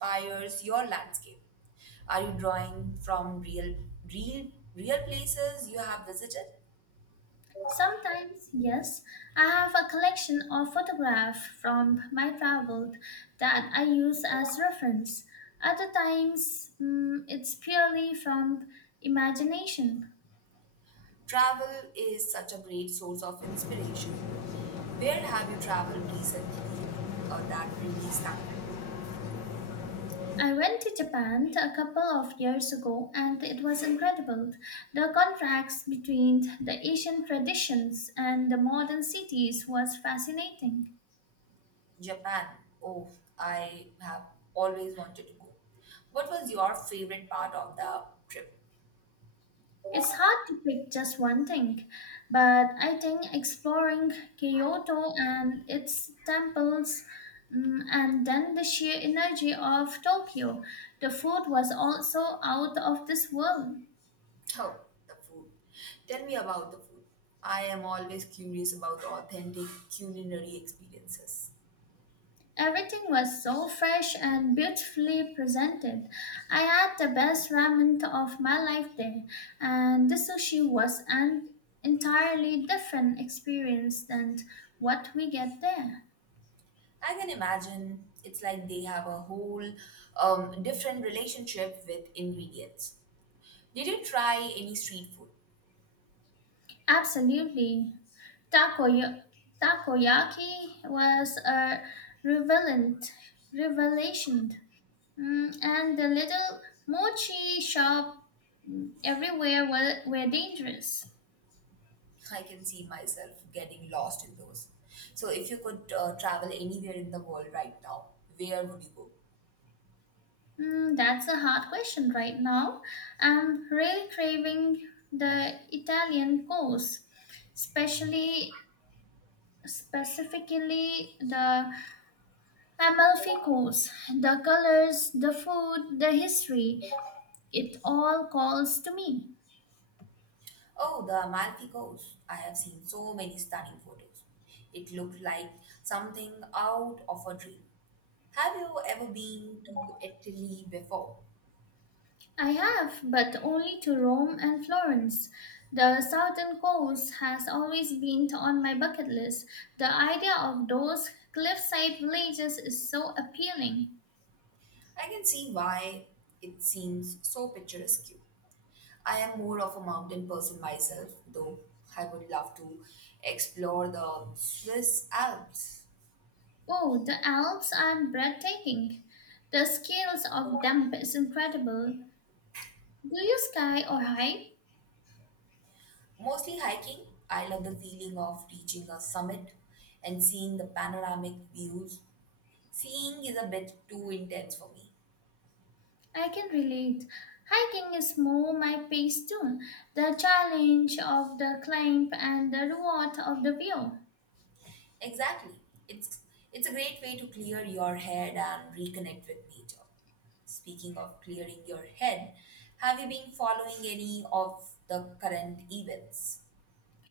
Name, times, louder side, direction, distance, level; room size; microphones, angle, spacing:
voice 1, 0.0-1.4 1.8-4.5 4.7-6.5 7.6-7.8 21.3-24.2 25.0-26.8 27.3-28.8 29.8-29.9 42.0-43.1 43.4-44.3 44.6-45.5 45.9-48.5 49.8-50.2 54.5-54.7 64.5-64.8 65.1-65.4 65.7-67.0 67.4-70.6 70.9-71.2 87.0-92.9 93.4-95.3 112.2-114.6 114.9-118.1 118.4-119.1 128.5-128.6 140.8-144.0 144.5-147.6 148.3-151.1 165.0-166.0 166.4-168.0 168.8-171.6 171.9-175.8 182.5-182.7 186.2-189.5 189.8-192.0 192.8-194.9 204.7-205.6 205.9-206.0 206.5-209.6 210.5-214.6 214.9-216.3, right 5 dB, 55° right, 2.0 m, -35 dB
voice 2, 7.5-18.7 19.0-20.1 30.4-40.9 49.9-63.8 72.6-81.4 81.8-86.0 96.9-99.2 99.6-104.6 105.2-108.1 108.6-111.0 120.6-127.0 127.3-128.5 129.6-132.0 132.8-137.2 137.5-139.3 149.7-150.0 152.4-163.9 176.7-179.0 179.3-182.0 183.0-184.5 196.1-204.0, left 4 dB, 25° left, 0.8 m, -29 dB
sound 1, 23.4-30.4, left 6 dB, 55° left, 1.7 m, -37 dB
29.5 x 12.0 x 3.1 m
omnidirectional pair, 2.4 m